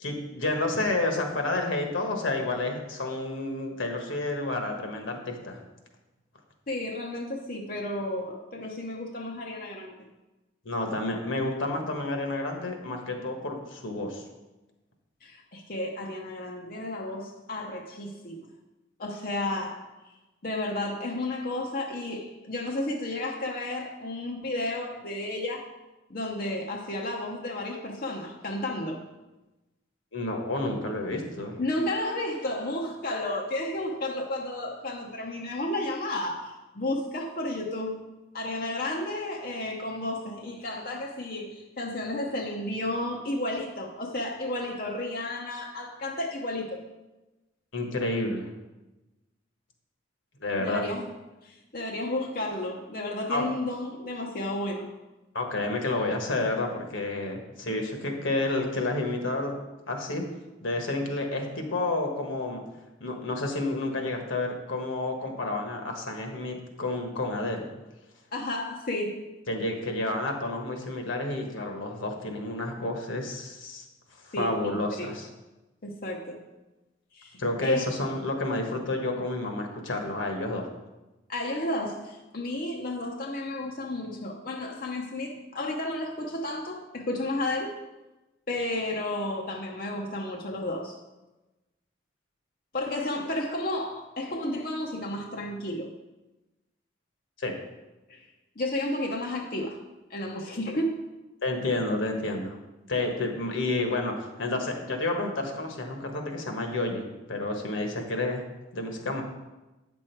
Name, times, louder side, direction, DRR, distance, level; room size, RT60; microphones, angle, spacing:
voice 1, 0.0-5.6 10.6-14.2 30.1-31.6 47.7-48.5 50.4-50.8 53.3-53.5 55.3-59.6 59.9-60.2 60.6-62.6 63.0-67.7 69.5-73.8 74.2-75.3 77.4-80.7 97.4-97.6 101.4-102.6 102.9-108.4 108.7-109.2, left 2 dB, 80° left, 3 dB, 1.3 m, -30 dB
voice 2, 6.7-10.1 15.2-18.5 19.0-20.1 20.4-25.7 26.1-29.0 31.6-38.0 38.3-46.8 50.6-51.0 51.4-54.9 68.3-69.2 74.3-75.1 75.8-76.4 77.1-77.9 81.3-87.7 88.5-91.0 92.7-95.9 98.1-98.3 98.6-99.8 100.1-101.0, left 1 dB, 45° left, 0 dB, 0.8 m, -32 dB
8.8 x 6.1 x 4.5 m, 1.1 s
head